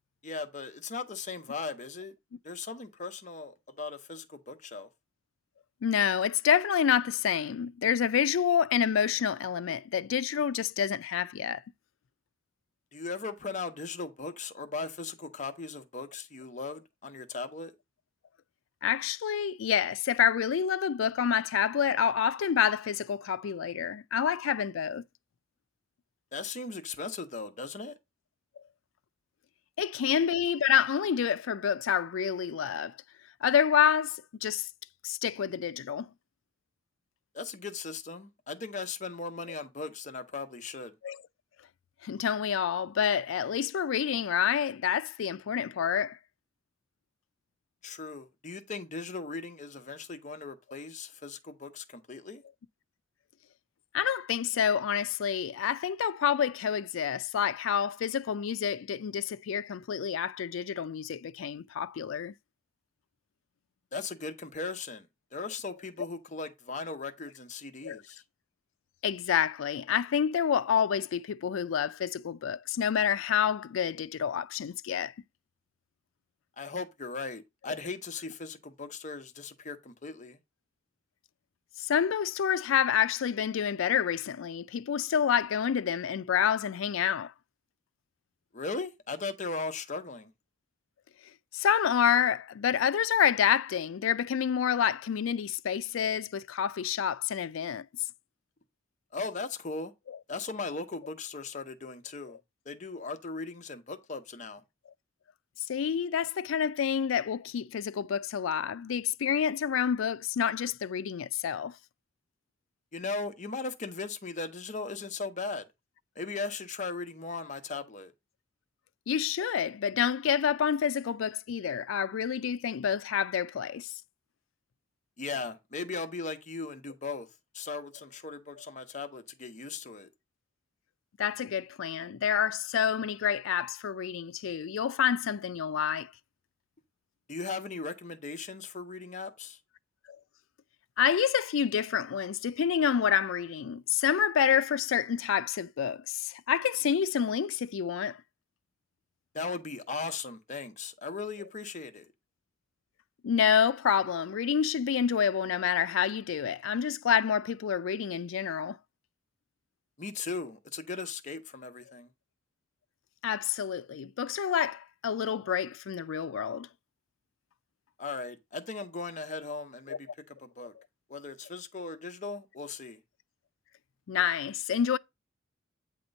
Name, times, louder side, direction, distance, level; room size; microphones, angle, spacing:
voice 1, 0.2-2.1 2.4-4.9 12.9-17.7 26.3-27.9 37.3-40.9 47.8-52.4 63.9-65.1 65.3-68.2 76.6-80.4 88.5-90.3 99.1-99.9 100.3-102.4 102.7-104.6 112.9-115.6 116.2-118.1 125.2-127.3 127.5-130.1 137.3-139.6 149.3-152.1 160.0-162.1 168.0-170.7 171.1-173.0, left 4 dB, 40° left, 0.8 m, -38 dB
voice 2, 5.8-11.6 18.8-25.0 29.8-33.0 33.4-34.7 35.0-36.1 41.0-41.2 42.0-46.2 53.9-62.3 67.8-68.0 69.0-75.1 81.8-87.3 91.5-97.9 100.1-100.2 105.7-111.8 119.1-123.9 131.2-136.1 140.1-140.2 141.0-148.2 153.2-158.8 163.2-166.7 169.9-170.0 174.1-175.0, left 8 dB, 85° left, 0.4 m, -28 dB
8.7 x 2.9 x 5.1 m
head